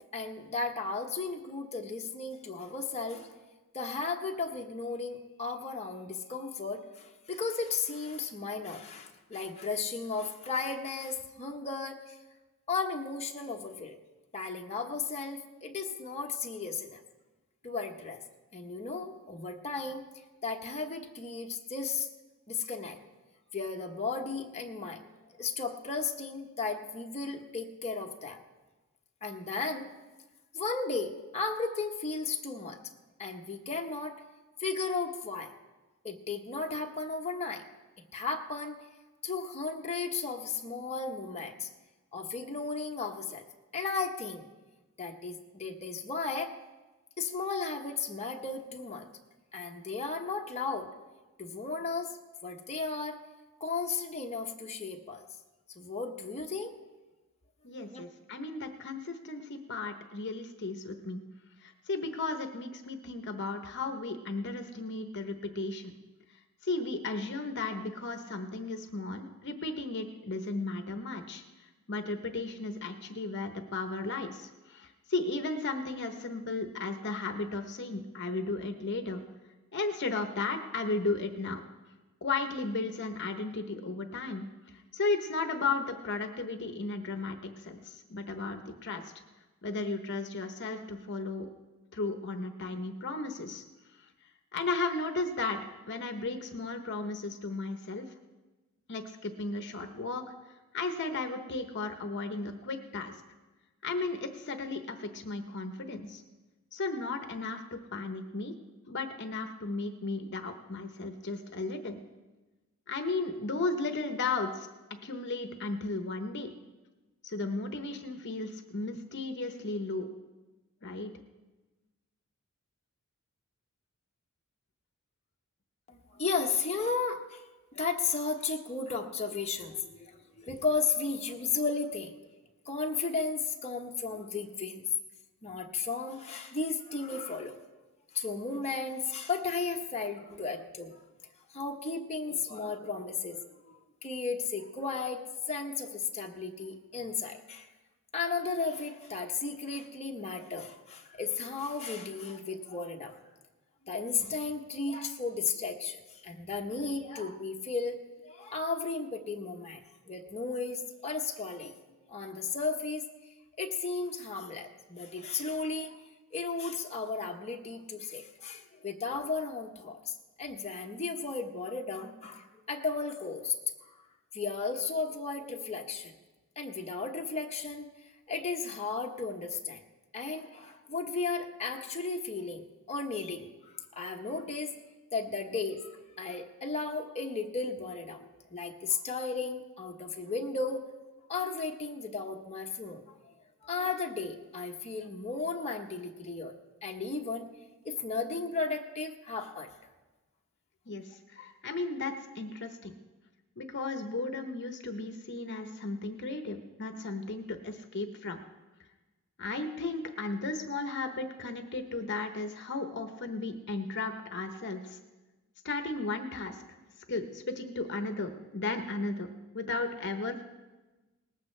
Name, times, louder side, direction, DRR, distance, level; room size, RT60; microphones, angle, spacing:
voice 1, 0.1-3.3 3.7-12.2 12.7-13.9 14.3-17.0 17.6-18.2 18.5-20.0 20.4-22.1 22.5-23.0 23.5-25.0 25.4-28.4 29.2-29.9 30.5-32.8 33.2-34.2 34.6-35.5 36.0-37.6 38.1-38.8 39.2-41.7 42.1-43.4 43.7-44.4 45.0-46.5 47.2-49.1 49.5-50.9 51.4-52.2 52.4-53.3 53.6-55.2 55.7-56.7 57.9-58.0 125.9-127.4 127.7-132.1 132.7-134.8 135.4-137.6 138.1-141.0 141.5-147.7 148.1-153.2 153.8-158.0 158.2-159.8 160.1-161.8 162.1-163.0 163.6-166.0 166.3-173.5 173.9-174.0 174.3-176.1 176.6-177.9 178.3-179.8 180.1-184.8 185.1-190.8 191.3-193.2 193.6-196.5 196.8-197.5 197.8-199.7 201.4-201.5, left 4 dB, 30° left, 2 dB, 1.0 m, -35 dB
voice 2, 57.6-61.2 61.6-65.9 66.6-71.4 71.9-79.2 79.7-81.6 82.2-84.5 84.9-89.0 89.6-91.5 91.9-93.6 94.5-95.6 95.9-98.1 98.9-100.2 100.7-103.1 103.8-106.2 106.7-108.5 108.9-112.0 112.9-114.7 115.0-116.5 117.2-120.1 120.8-121.1 200.9-201.0 201.3-202.9 203.6-208.4 209.4-215.0 215.6-216.6 217.1-219.3 219.5-220.4, left 3 dB, 55° left, 7 dB, 0.9 m, -35 dB
19.0 x 14.5 x 3.3 m, 1.2 s
head